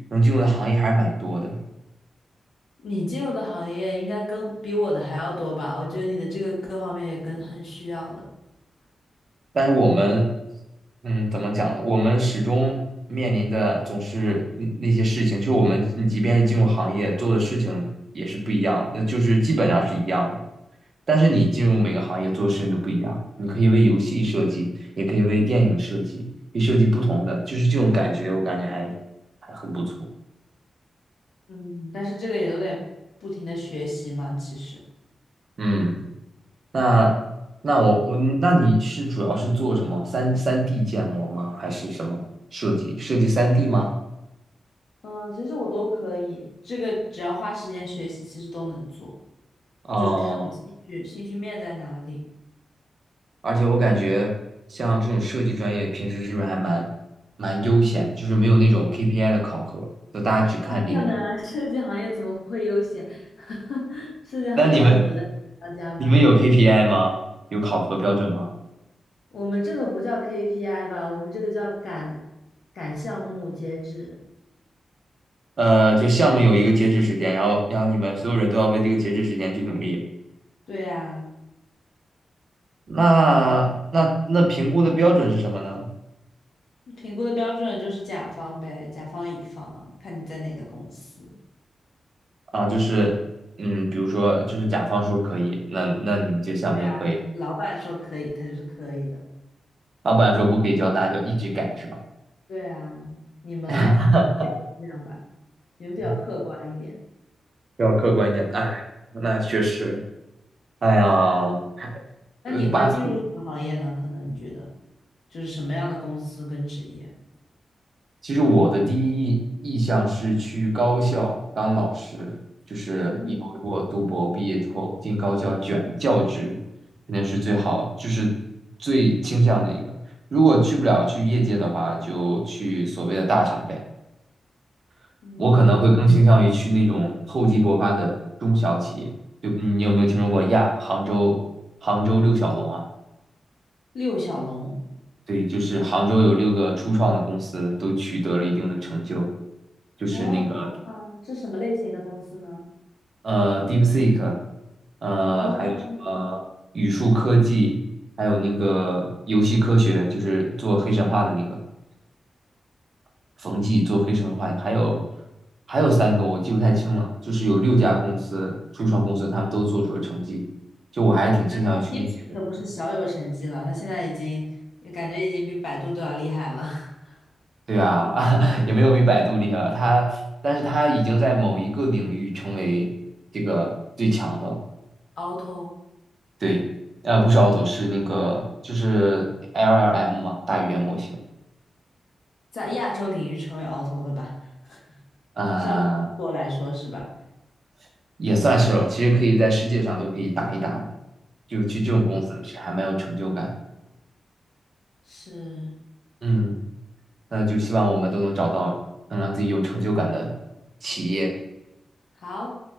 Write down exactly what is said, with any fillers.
然后进入的行业还是很多的。但是我们，嗯，怎么讲呢？我们始终面临的总是那那些事情，就是我们你即便是进入行业做的事情也是不一样，呃，就是基本上是一样的。但是你进入每个行业做的事情都不一样，你可以为游戏设计，也可以为电影设计，可以设计不同的，就是这种感觉，我感觉还还很不错。嗯，那那我我那你是主要是做什么？三三 D 建模吗？还是什么设计？设计三 D 吗？哦，而且我感觉像这种设计专业，平时是不是还蛮蛮悠闲，就是没有那种 K P I 的考核，就大家只看零。那你们你们有 K P I 吗？有考核标准吗？呃，就项目有一个截止时间，然后然后你们所有人都要为这个截止时间去努力。那那那评估的标准是什么呢？啊，就是嗯，比如说就是甲方说可以，那那你这项目也可以。老板说不可以交大，就一直改是吧？要客观一点，哎，那确实，哎呀，嗯，把其实我的第一意向是去高校当老师，就是以后如果读博毕业之后进高校卷教职，肯定是最好，就是最倾向的一个。如果去不了去业界的话，就去所谓的大厂呗。我可能会更倾向于去那种厚积薄发的中小企业。就你有没有听说过亚杭州杭州六小龙啊？对，就是杭州有六个初创的公司都取得了一定的成就，就是那个呃 DeepSeek，呃还有什么语数科技，还有那个游戏科学，就是做黑神话的那个冯骥做黑神话，还有还有三个我记不太清了，就是有六家公司初创公司他们都做出了成绩，就我还是挺倾向于去那些的。对啊，也没有比百度厉害，他，但是他已经在某一个领域成为这个最强的了。对，呃，不是 Auto，是那个就是 L L M 嘛，大语言模型。啊、也算是了。其实可以在世界上都可以打一打，就去这种公司是还蛮有成就感。嗯，那就希望我们都能找到能让自己有成就感的企业。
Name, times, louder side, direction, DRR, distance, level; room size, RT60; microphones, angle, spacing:
voice 1, 0.1-1.6 9.5-10.3 11.0-12.8 13.1-17.9 18.1-20.4 21.1-26.3 26.5-28.9 29.4-29.9 35.6-36.0 36.7-37.2 37.6-42.2 42.5-43.9 49.9-50.5 53.4-54.3 54.7-56.9 57.4-59.9 60.1-61.1 64.6-65.0 66.0-67.2 67.5-68.5 75.6-80.0 82.9-85.9 92.5-93.2 93.6-97.2 100.0-101.9 103.7-104.5 107.8-108.8 109.1-110.0 110.8-111.9 112.5-113.1 118.2-122.4 122.7-126.6 127.1-128.3 128.8-129.8 130.3-133.8 135.4-139.1 139.4-141.4 141.8-142.8 145.3-149.3 150.0-150.7 153.2-154.5 155.0-155.7 156.0-156.4 156.7-157.8 158.2-161.6 163.4-165.0 165.7-170.4 170.9-172.0 177.7-182.9 183.3-184.6 186.4-186.6 187.0-191.2 195.4-196.1 198.2-200.9 201.5-203.5 206.2-206.6 207.3-208.8 209.1-210.3 210.8-211.3, right 1 dB, 55° right, 2 dB, 0.5 m, -21 dB
voice 2, 2.8-8.3 31.5-32.8 33.2-34.8 45.0-49.1 50.0-50.6 50.9-52.2 60.7-65.2 65.6-66.3 69.3-72.2 72.7-74.2 80.7-81.3 86.9-91.3 96.7-99.2 102.5-104.0 104.4-105.2 105.8-107.0 112.4-114.7 115.3-117.1 122.9-123.3 135.2-135.8 143.9-144.8 150.1-152.7 155.3-156.1 171.5-174.5 174.8-177.2 185.2-185.7 192.5-194.8 195.6-197.1 201.8-202.2 205.1-205.7 212.2-212.5, left 1 dB, 80° left, -3 dB, 0.8 m, -30 dB
2.6 x 2.2 x 3.1 m, 0.91 s
wide cardioid pair, 105°, 0 cm